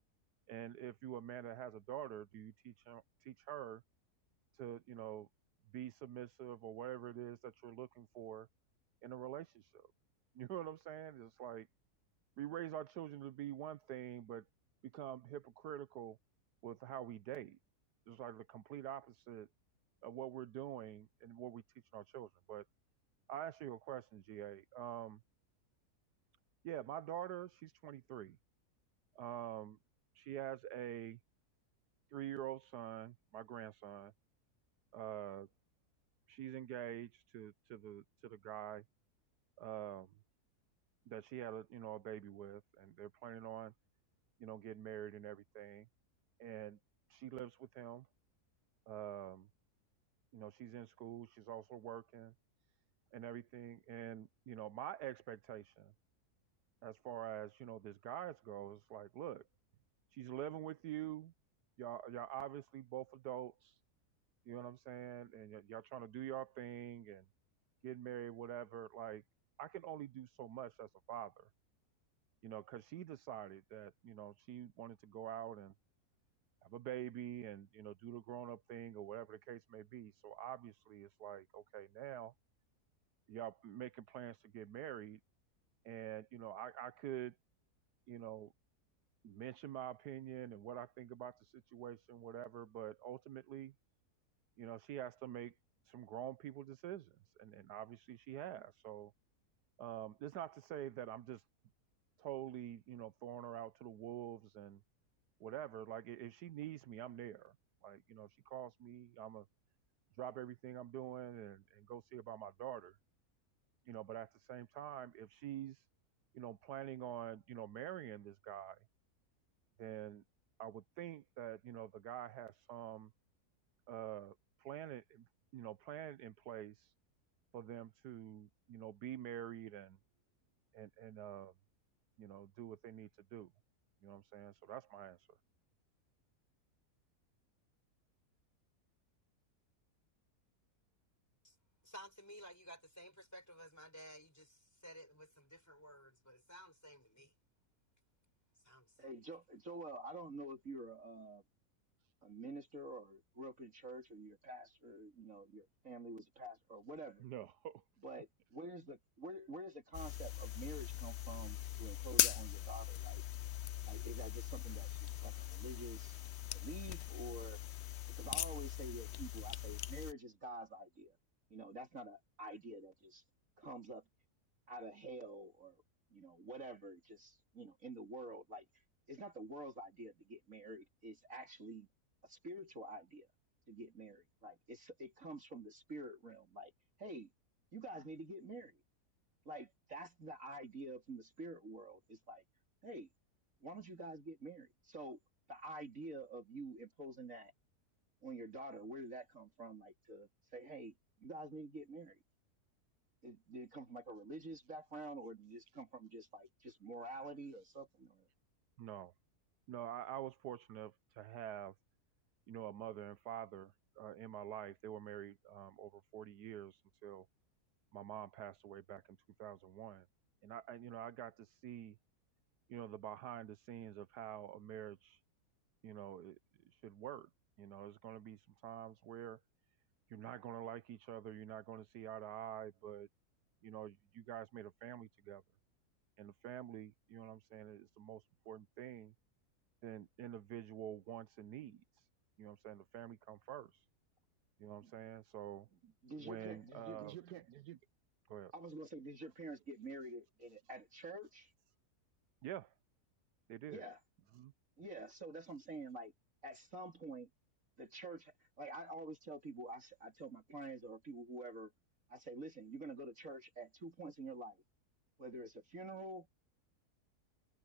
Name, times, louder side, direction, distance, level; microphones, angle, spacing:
voice 1, 0.5-3.8 4.6-5.3 5.7-8.5 9.0-9.9 10.3-11.7 12.4-14.4 14.8-16.2 16.6-17.6 18.1-19.5 20.0-21.6 21.9-22.6 23.3-25.2 26.6-28.4 29.1-29.8 30.2-31.2 32.1-34.1 34.9-35.5 36.3-38.8 39.6-40.1 41.1-43.7 44.4-45.9 46.4-46.8 47.1-48.1 48.9-49.5 50.3-52.3 53.1-55.9 56.8-59.4 60.1-61.3 61.8-63.7 64.5-67.2 67.8-69.2 69.6-71.5 72.4-75.7 76.6-82.3 83.3-85.2 85.8-87.3 88.1-88.5 89.2-93.7 94.6-95.5 95.9-99.1 99.8-101.4 102.2-104.8 105.4-107.6 107.8-109.5 110.2-113.0 113.9-115.8 116.3-118.8 119.8-120.2 120.6-123.1 123.9-124.3 124.6-125.2 125.5-126.9 127.5-130.0 130.7-131.5 132.2-133.5 134.0-135.2 157.2-157.8 168.3-168.4 208.8-209.1 209.7-211.7 212.5-217.3 217.9-220.1 220.4-222.0 222.7-225.2 225.8-226.4 226.8-227.3 227.6-229.4 230.1-233.1 233.6-235.4 236.2-239.1 239.8-241.8 242.4-243.7 244.6-245.9 246.2-247.8 248.3-248.5 252.4-252.7 253.5-253.8 254.3-254.5, right 12 dB, 85° right, 1.3 m, -47 dB
voice 2, 141.8-147.3 148.6-149.1, equal, 10° left, 6.0 m, -55 dB
voice 3, 149.0-151.4 152.2-157.2 158.0-163.2 163.9-166.2 166.5-167.6 168.1-171.2 171.5-173.2 173.6-174.0 174.7-175.8 176.1-178.6 179.1-181.9 182.2-183.3 183.7-186.7 187.0-187.3 187.7-188.8 189.5-192.4 192.8-193.1 193.6-195.2 195.5-197.5 198.2-202.2 203.2-208.3 244.8-244.9 246.0-247.0 248.5-251.5 253.7-254.0 254.8-256.1 256.4-257.3 257.8-261.7 262.1-264.6 265.2-266.3, right 2 dB, 55° right, 4.0 m, -49 dB
sound 1, 159.9-170.1, left 12 dB, 75° left, 0.6 m, -40 dB
omnidirectional pair, 1.7 m